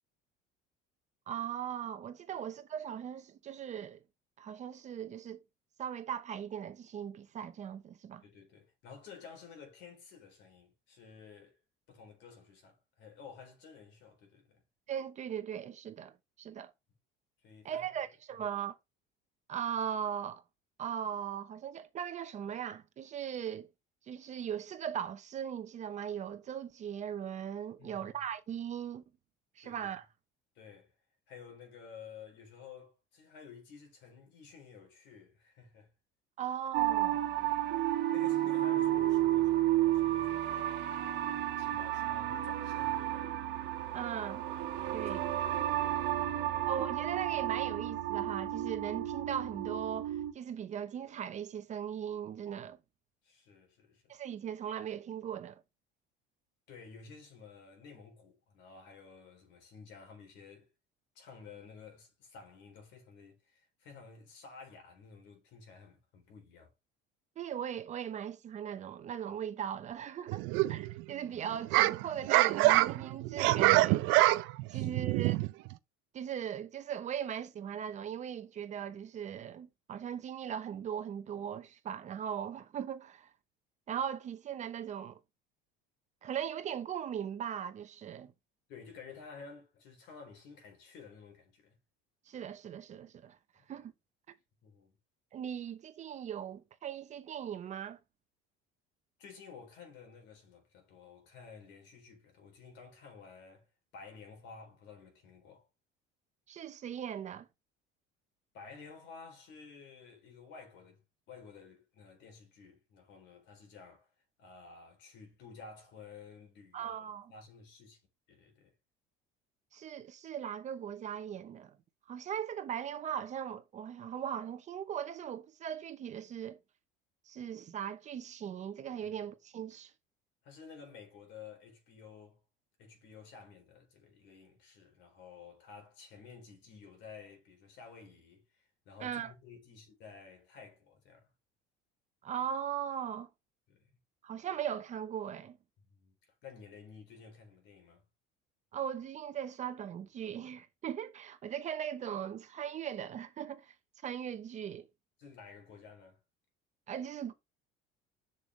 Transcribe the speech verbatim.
哦，我记得我是歌手，好像是就是好像是就是稍微大牌一点的进行比赛这样子是吧？对对对，然后浙江是那个天赐的声音，是不同的歌手去上，还哦还是真人秀，对对对，嗯，对对对，是的，是的。哎，所以他那个叫什么？哦哦，好像叫那个叫什么呀？就是就是有四个导师，你记得吗？有周杰伦，有那嗯，英，是对对吧？对，还有那个有时候之前还有一季是陈奕迅也有去，哦对，那个是那个好像是我是歌手，我是歌手那个七宝箱的转身，对不对？嗯，对。哦，我觉得那个也蛮有意思的哈，就是能听到很多就是比较精彩的一些声音，真的是是是，就是以前从来没有听过的。对，有些是什么内蒙古，然后还有什么新疆，他们有些唱的那个嗓音都非常的非常的沙哑，那种就听起来很很不一样。对，我也我也蛮喜欢那种那种味道的，就是比较醇厚的那种音音质的感觉。其实就是就是我也蛮喜欢那种，因为觉得就是好像经历了很多很多，是吧？然后然后体现的那种可能有点共鸣吧，就是对，就感觉他好像就是唱到你心坎去了那种感觉。是的，是的，是的，是的。嗯，你最近有看一些电影吗？最近我看的那个什么比较多，我看连续剧比较多。我最近刚看完《白莲花》，我不知道你有没有听过。是谁演的？白莲花是一个外国的外国的那个电视剧，然后呢，它是讲呃去度假村旅游哦，发生的事情。对对对，是是哪个国家演的？好像这个白莲花，好像我我好像我好像听过，但是我不知道具体的是是啥剧情，这个还有点不清楚。它是那个美国的 H B O H B O 下面的这个一个影视，然后它前面几季有在比如说夏威夷，然后最嗯，近这一季是在泰国这样。哦，对，好像没有看过诶。嗯，那你呢？你最近有看什么电影吗？哦，我最近在刷短剧，我在看那种穿越的穿越剧，是哪一个国家呢？啊，就是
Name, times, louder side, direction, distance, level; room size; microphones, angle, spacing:
voice 1, 1.3-4.0 4.4-5.4 5.8-8.2 14.9-16.7 17.6-18.8 19.5-20.4 20.8-23.7 24.1-29.0 29.6-30.1 36.4-37.2 43.9-44.5 44.9-45.2 46.7-52.8 54.1-55.6 67.4-74.0 74.7-75.4 76.1-83.3 83.9-85.2 86.2-88.3 92.3-93.4 93.7-93.9 94.3-94.4 95.3-98.0 106.5-107.5 116.7-117.3 119.7-121.8 122.1-126.6 127.3-129.9 139.0-139.3 142.2-143.3 144.2-145.6 148.7-153.7 154.0-154.9 156.9-157.3, right 9 dB, 35° right, 0.8 m, -39 dB
voice 2, 8.2-11.6 11.9-14.6 17.4-18.1 18.3-18.5 27.8-28.1 29.6-29.9 30.5-30.9 31.3-35.9 37.4-37.6 38.1-40.7 41.0-43.3 44.8-46.7 53.2-54.1 56.7-60.7 61.1-66.7 74.7-75.1 88.7-91.8 93.6-93.9 94.6-94.9 99.2-103.7 103.9-105.7 108.5-114.1 114.4-118.0 118.3-118.7 129.0-129.1 130.4-132.4 132.8-141.3 143.7-144.0 145.9-148.0 155.2-156.2, left 5 dB, 60° left, 4.0 m, -53 dB
sound 1, 36.7-50.3, right 14 dB, 55° right, 1.4 m, -32 dB
sound 2, 70.3-71.0 71.4-75.7, right 18 dB, 70° right, 0.6 m, -26 dB
7.0 x 6.8 x 3.2 m
cardioid pair, 145°, 21 cm